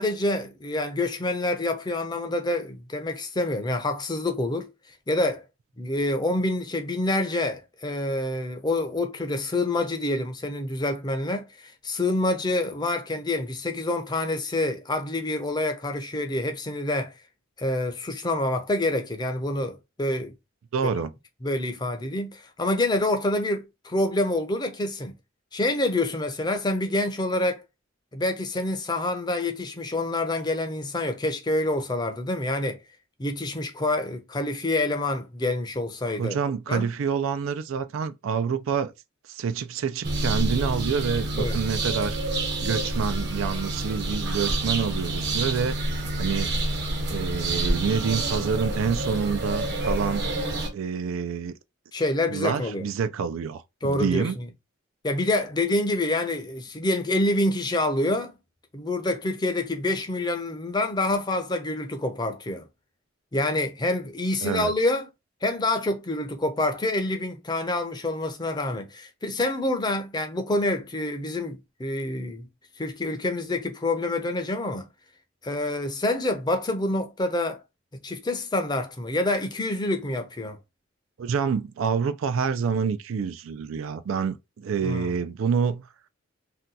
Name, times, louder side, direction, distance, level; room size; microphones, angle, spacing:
voice 1, 0.0-4.7 5.1-5.4 5.8-17.1 17.6-20.3 21.4-25.1 25.5-27.6 28.1-32.8 33.2-36.4 36.7-36.9 41.4-41.6 51.9-52.9 53.8-54.3 55.0-58.3 58.7-62.6 63.3-65.1 65.4-72.5 72.8-74.9 75.4-77.6 78.0-80.6 84.8-85.1, left 2 dB, 20° left, 0.5 m, -27 dB
voice 2, 20.7-21.1 36.2-38.9 39.3-42.2 42.6-45.8 46.2-46.5 47.1-50.2 50.7-51.5 52.3-54.4 64.4-64.7 81.2-85.8, right 6 dB, 85° right, 0.4 m, -27 dB
sound 1, 40.0-50.7, right 1 dB, 55° right, 0.8 m, -28 dB
2.7 x 2.2 x 3.7 m
head